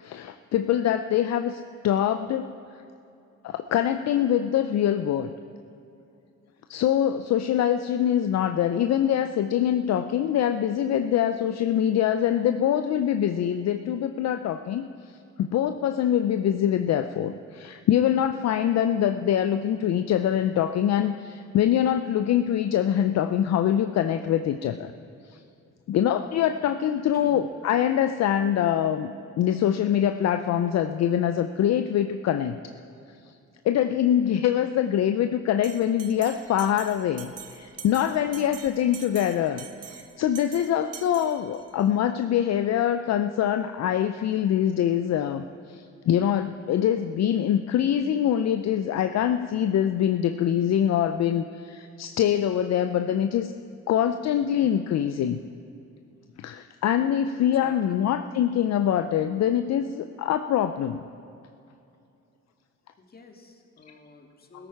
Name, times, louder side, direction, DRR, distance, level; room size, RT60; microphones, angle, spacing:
voice 1, 0.0-2.5 3.4-5.3 6.7-14.9 15.4-24.9 25.3-25.4 25.9-32.6 33.6-53.5 53.9-55.4 56.4-61.0 64.5-64.6, left 10 dB, 60° left, 9 dB, 0.5 m, -24 dB
voice 2, 27.1-27.5 57.4-58.1 63.0-64.7, left 3 dB, 30° left, 3 dB, 1.9 m, -49 dB
Bell, 35.6-41.9, right 9 dB, 55° right, 0.8 m, -45 dB
16.0 x 13.0 x 4.6 m, 2.7 s
cardioid pair, 90°, 30 cm